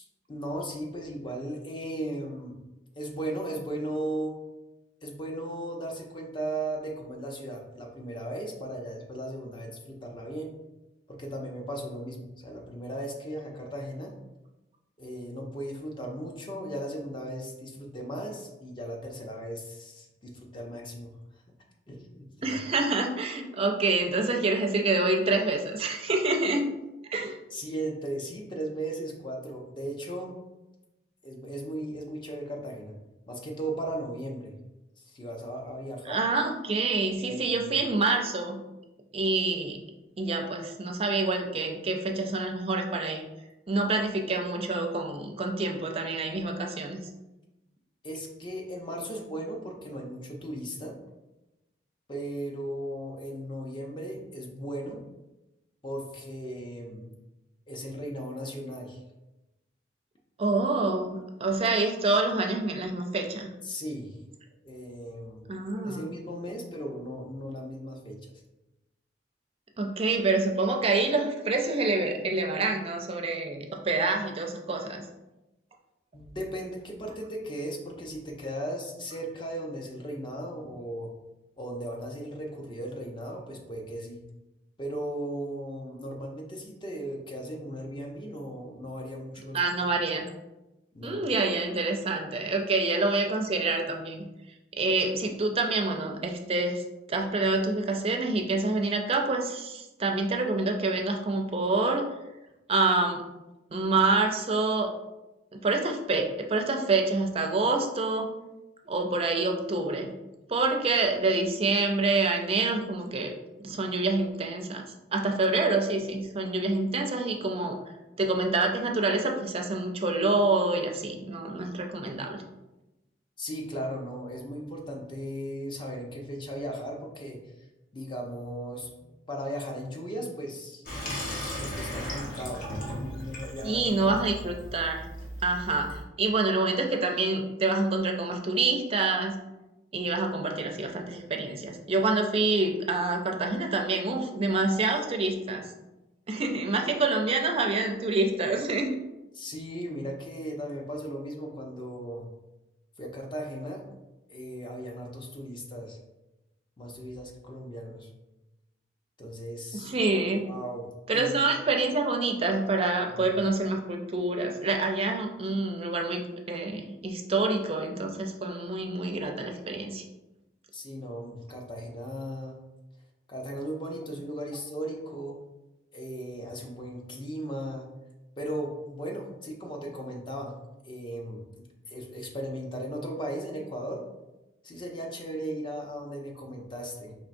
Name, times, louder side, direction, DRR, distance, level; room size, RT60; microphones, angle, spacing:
voice 1, 0.0-2.6 3.0-4.3 5.0-10.5 11.1-14.1 15.0-21.1 21.9-22.6 27.5-30.4 31.2-33.0 33.3-34.6 35.0-36.2 37.3-37.7 48.0-51.0 52.1-55.0 55.8-57.1 57.7-59.0 63.6-64.2 64.6-65.4 65.8-68.4 76.1-81.1 81.6-84.2 84.8-89.6 90.9-91.2 123.4-127.5 127.9-130.8 131.6-134.2 149.3-152.3 153.0-153.9 154.3-156.0 156.8-158.1 159.2-159.9 160.4-161.4 163.1-163.3 170.7-172.6 173.3-175.4 175.9-177.9 178.4-180.5 180.8-181.4 181.9-184.0 184.6-187.1, right 1 dB, 25° left, 1 dB, 0.6 m, -37 dB
voice 2, 22.4-26.7 27.1-27.4 36.1-38.6 39.1-39.8 40.2-43.2 43.7-47.0 60.4-63.5 65.5-66.0 69.8-75.0 89.5-90.2 91.0-94.3 94.7-96.8 97.1-102.1 102.7-103.2 103.7-104.9 105.5-108.3 108.9-110.1 110.5-113.3 113.6-114.8 115.1-117.8 118.2-122.4 133.6-135.1 135.4-139.4 139.9-145.6 146.3-148.9 159.7-160.5 161.1-166.2 166.5-170.0, right 3 dB, 35° right, 3 dB, 0.4 m, -27 dB
Water tap faucet / Sink (filling or washing), 130.9-136.0, equal, 50° left, 0.9 m, -37 dB
4.4 x 3.1 x 2.6 m, 0.99 s
head